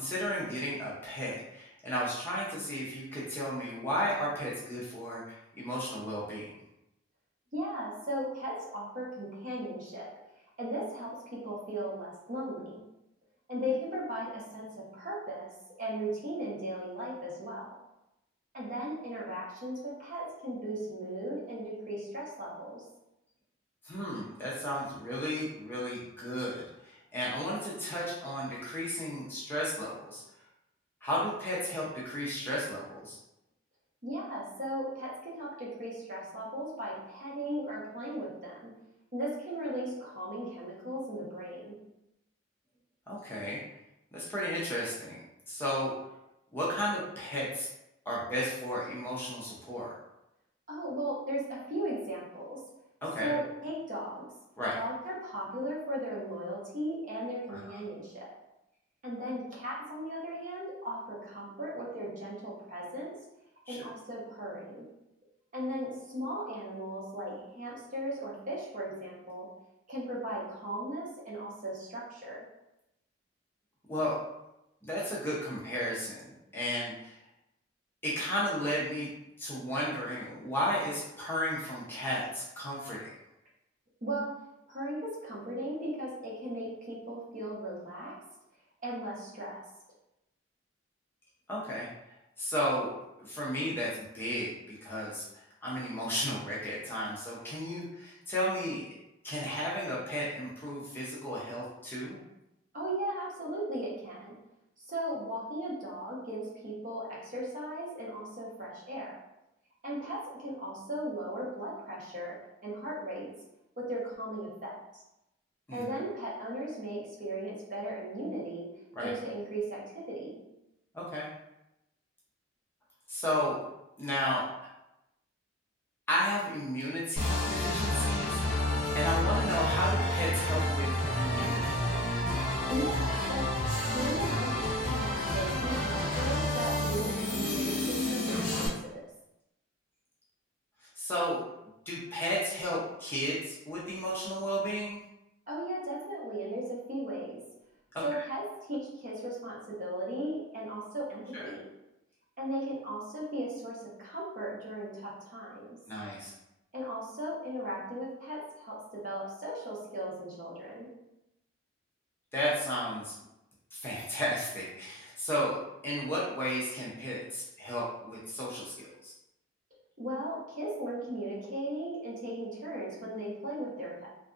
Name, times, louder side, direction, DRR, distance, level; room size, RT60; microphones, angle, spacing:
voice 1, 0.0-6.5 23.8-30.2 31.0-33.2 43.1-43.6 44.1-45.2 45.5-45.9 46.5-47.7 48.1-49.9 53.0-53.3 54.6-54.8 57.5-57.8 63.7-63.9 73.9-74.1 74.8-77.2 78.0-79.1 79.4-83.1 91.5-91.9 92.4-92.9 93.2-93.9 94.1-95.2 95.6-98.8 99.2-102.2 115.7-115.8 119.0-119.1 120.9-121.3 123.1-123.6 124.0-124.4 126.1-128.6 128.9-130.9 131.2-131.9 141.0-141.4 141.9-145.0 148.1-148.2 151.3-151.5 155.9-156.3 162.3-163.1 163.7-165.6 165.8-169.1, equal, 10° left, -7 dB, 0.5 m, -34 dB
voice 2, 7.5-10.1 10.6-11.2 11.4-12.8 13.5-15.5 15.8-17.6 18.5-22.8 34.0-38.7 39.1-41.8 50.7-52.6 53.2-54.2 54.8-58.2 59.0-63.1 63.7-64.9 65.5-69.5 69.9-72.4 84.0-84.3 84.7-88.1 88.8-89.6 102.7-104.3 104.9-109.2 109.8-112.4 112.6-113.3 113.8-114.7 115.7-118.7 119.0-120.4 132.7-133.5 133.9-135.1 135.3-139.0 145.5-147.4 148.0-148.4 148.7-151.6 152.4-155.7 156.7-160.9 170.0-174.1, right 1 dB, 45° right, -6 dB, 0.9 m, -37 dB
sound 1, 127.2-138.7, left 1 dB, 45° left, 0.8 m, -30 dB
2.5 x 2.3 x 2.4 m, 0.88 s
head